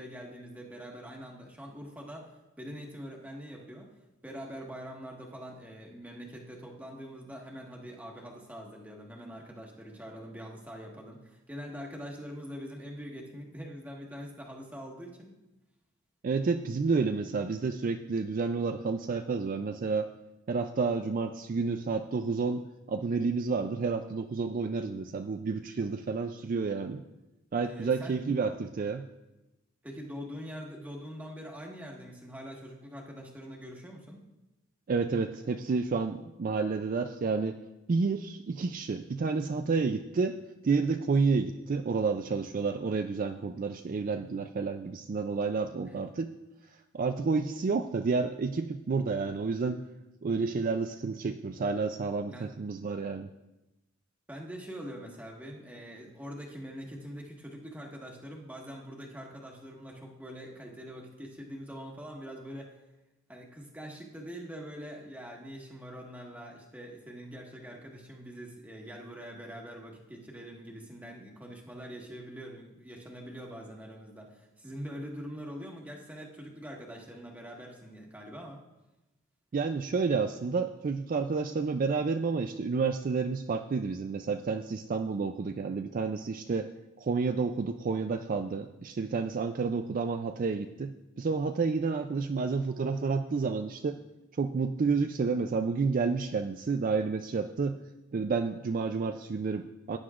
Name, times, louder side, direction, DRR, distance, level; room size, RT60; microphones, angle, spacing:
voice 1, 0.0-3.9 4.2-15.3 27.6-28.2 29.8-34.2 45.8-46.0 52.3-52.5 54.3-62.7 63.3-78.6, equal, 10° right, -1 dB, 1.5 m, -44 dB
voice 2, 16.2-20.1 20.5-27.0 27.5-29.1 34.9-37.6 37.9-46.3 46.9-49.8 50.2-53.3 79.5-86.7 87.0-94.0 94.4-97.8 98.1-100.0, right 4 dB, 40° right, 7 dB, 0.4 m, -30 dB
17.5 x 9.6 x 2.5 m, 0.98 s
head